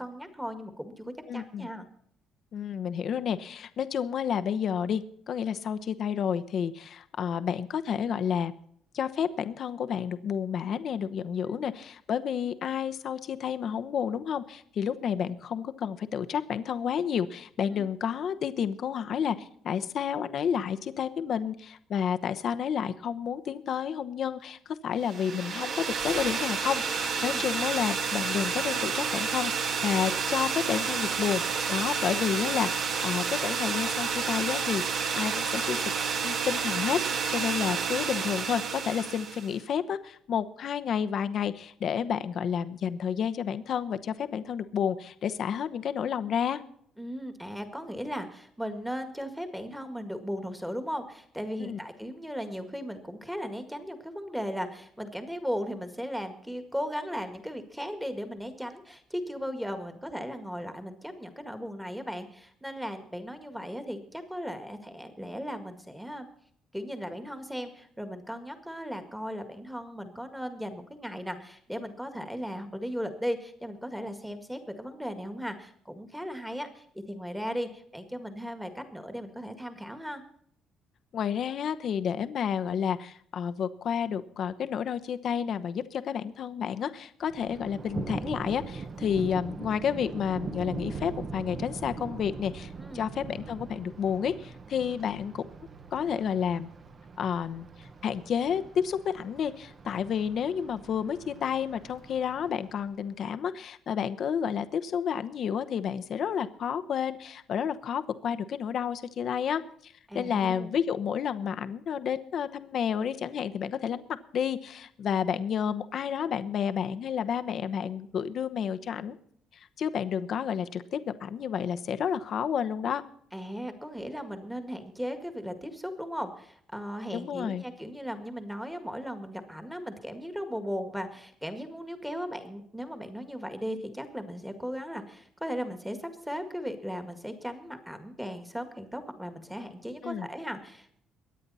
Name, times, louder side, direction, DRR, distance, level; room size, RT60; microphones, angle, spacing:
voice 1, 0.0-1.9 11.5-11.6 17.7-17.8 27.3-27.4 47.0-66.3 66.7-80.2 92.8-93.1 110.1-110.7 123.3-141.0, equal, ahead, 8 dB, 1.8 m, -37 dB
voice 2, 1.3-1.7 2.5-8.5 8.9-31.4 31.7-35.9 36.2-46.6 51.6-51.8 81.1-95.4 95.9-96.7 97.2-119.2 119.5-123.0 127.1-127.6 140.0-140.3, left 8 dB, 45° left, 10 dB, 0.9 m, -30 dB
Hair Dryer, 25.1-39.5, right 5 dB, 45° right, 1.7 m, -30 dB
Thunder, 87.2-103.2, right 4 dB, 30° right, 1.1 m, -42 dB
23.0 x 9.7 x 4.1 m, 0.66 s
cardioid pair, 155°, 0 cm